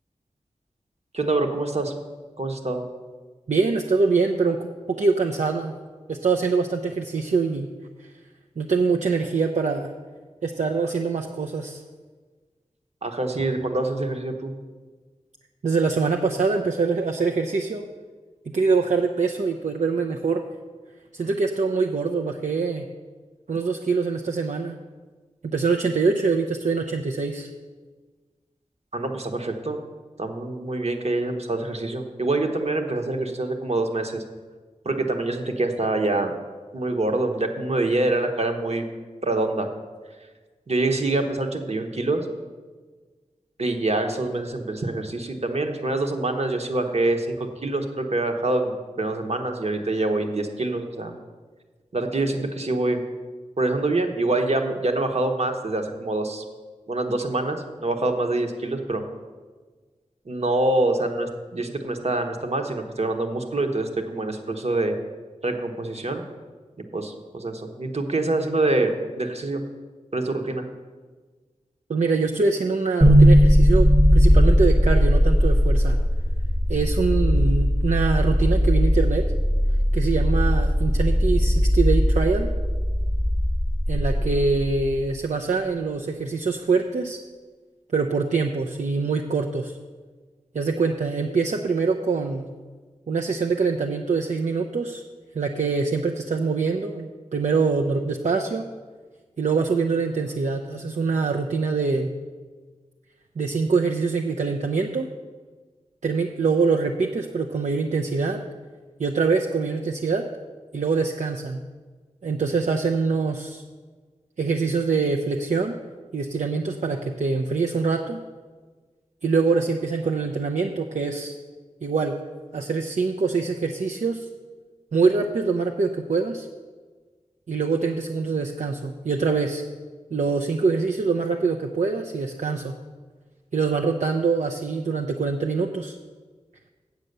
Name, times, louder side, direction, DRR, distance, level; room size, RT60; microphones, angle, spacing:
voice 1, 1.1-1.9 2.4-2.8 13.0-14.5 28.9-29.8 30.2-34.2 34.8-36.3 36.7-38.9 39.2-39.7 40.7-42.3 43.6-48.7 49.0-51.1 51.9-53.0 53.6-56.4 56.9-59.0 60.3-64.9 65.4-66.2 66.9-69.6 70.1-70.7, right 2 dB, 55° right, 5 dB, 1.2 m, -25 dB
voice 2, 3.5-4.6 5.0-5.7 6.1-7.7 8.0-8.1 8.6-9.9 10.4-11.8 15.6-17.9 18.5-20.4 21.1-22.9 23.5-24.8 25.4-27.5 71.9-76.0 76.7-79.2 79.9-82.5 83.9-87.2 87.9-89.7 90.5-92.5 93.1-95.0 95.3-98.6 99.4-102.1 103.4-105.1 106.0-108.4 109.0-110.2 110.7-111.6 112.2-113.6 114.4-115.7 116.1-118.2 119.2-121.3 121.8-122.2 122.5-124.3 124.9-126.5 127.5-129.6 130.1-132.7 133.5-136.0, right 4 dB, 70° right, 4 dB, 0.6 m, -24 dB
sound 1, 73.0-85.1, equal, 5° right, 1.0 m, -19 dB
8.2 x 7.5 x 6.7 m, 1.4 s
cardioid pair, 45°, 13 cm